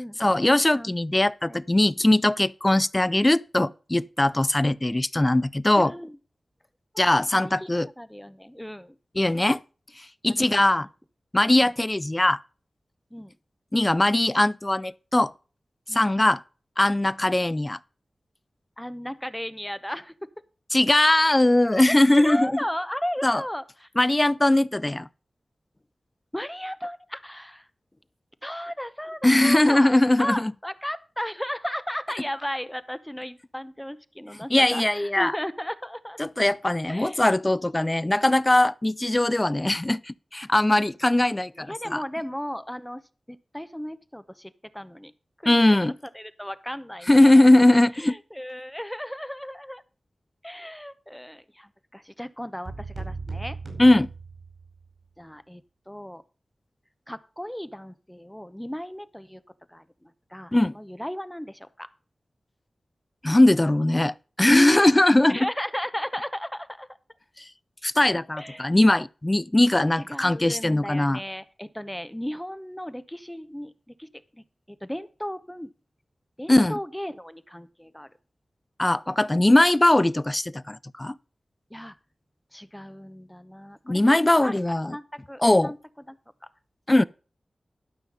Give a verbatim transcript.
そう、幼少期に出会った時に君と結婚してあげると言ったとされている人なんだけど、うん、じゃあさん択言うね。いちがマリア・テレジア、うん、にがマリー・アントワネット、さんがアンナ・カレーニア。アンナ・カレーニアだ。違う。違うの？あれそう。マリー・アントワネットだよ。マリー・アントワネット、あ、そうだそうだそうだ。あ、わかった。やばい、私の一般常識のなさが。いやいやいや。ちょっとやっぱね、モーツァルトとかね、なかなか日常ではね、あんまり考えないからさ。いやでも、でも、あの、絶対そのエピソード知ってたのに、クイズされるとわかんない、ね。うん。うん、いや、難しい。じゃあ今度は私が出すね。うん。じゃあ、えっと、かっこいい男性をにまいめということがありますが、うん、その由来は何でしょうか？なんでだろうね。二重だからとか、にまい、に、にがなんか関係してんのかな。ね、えっとね、日本の歴史に、歴史的、えっと、伝統文、伝統芸能に関係がある。うん、あ、わかった。にまい羽織とかしてたからとか？いや、違うんだな。にまい羽織は、おう。さん択だとか。うん。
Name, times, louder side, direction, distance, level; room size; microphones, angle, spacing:
voice 1, 0.2-5.9 7.0-7.9 9.2-9.6 10.0-10.9 11.3-12.4 13.7-15.3 15.9-16.4 16.8-17.8 20.7-22.5 23.2-23.4 24.0-25.1 29.2-30.5 34.5-35.3 36.2-42.0 45.5-45.9 47.1-48.1 53.8-54.1 60.5-60.7 63.2-65.5 67.4-67.5 67.8-71.2 76.5-76.8 78.8-81.2 83.9-84.9 85.4-85.7 86.9-87.0, left 1 dB, 25° left, 0.4 m, -20 dB
voice 2, 5.7-6.2 7.1-7.7 8.0-9.0 10.3-10.9 11.6-11.7 13.1-13.4 15.9-16.1 18.8-20.1 22.1-23.9 26.3-27.7 28.4-36.2 36.9-37.2 41.6-43.0 43.3-45.1 45.4-45.8 46.1-47.4 47.9-49.8 50.4-53.6 55.2-56.2 57.1-59.4 59.7-61.9 65.3-66.9 68.4-68.7 70.0-74.4 74.8-75.7 76.4-78.1 81.7-82.0 82.5-84.5 84.9-85.8 86.1-86.2, equal, 5° left, 0.8 m, -35 dB
sound 1, 52.7-54.9, right 3 dB, 75° right, 4.7 m, -37 dB
12.5 x 5.6 x 5.4 m
cardioid pair, 45°, 0 cm